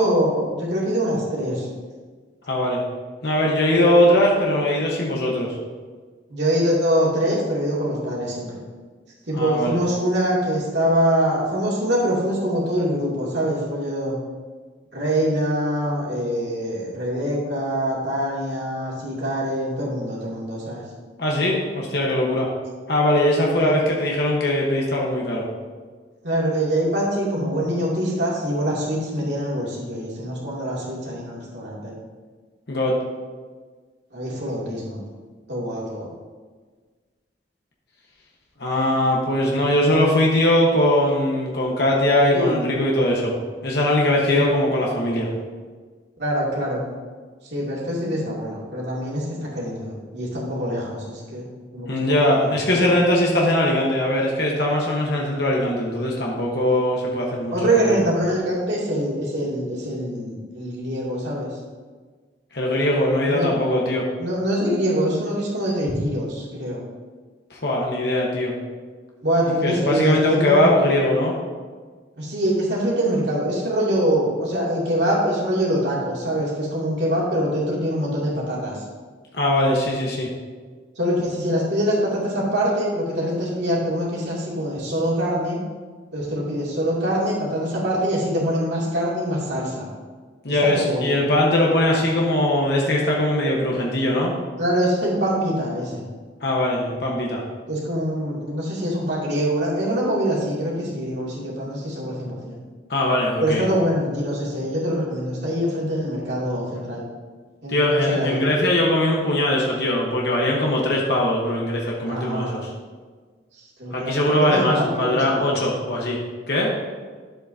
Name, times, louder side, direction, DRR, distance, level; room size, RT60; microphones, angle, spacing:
voice 1, 0.0-1.7 3.8-3.9 6.3-8.5 9.3-14.1 14.9-20.8 23.5-23.8 26.2-31.9 34.1-35.0 35.5-36.1 42.3-42.9 44.3-44.9 46.2-46.8 47.5-51.4 51.7-52.4 52.7-52.8 57.5-61.5 63.2-63.5 64.2-66.8 69.2-70.8 72.2-78.8 81.0-85.6 86.1-89.9 90.5-91.2 93.4-93.5 94.6-96.0 97.7-102.6 103.4-107.0 107.6-108.4 112.1-112.5 113.8-115.6, equal, 65° right, -5 dB, 2.5 m, -24 dB
voice 2, 2.4-2.8 3.2-5.6 9.3-9.8 21.2-22.5 22.9-25.5 32.7-33.0 38.6-43.3 43.6-45.3 51.9-58.0 62.5-64.1 67.5-68.5 69.6-71.3 79.3-80.3 90.4-94.3 96.4-97.4 102.9-103.6 107.7-112.7 113.9-116.2 116.5-116.7, left 1 dB, 55° left, -3 dB, 1.2 m, -21 dB
10.5 x 7.8 x 2.8 m, 1.5 s
head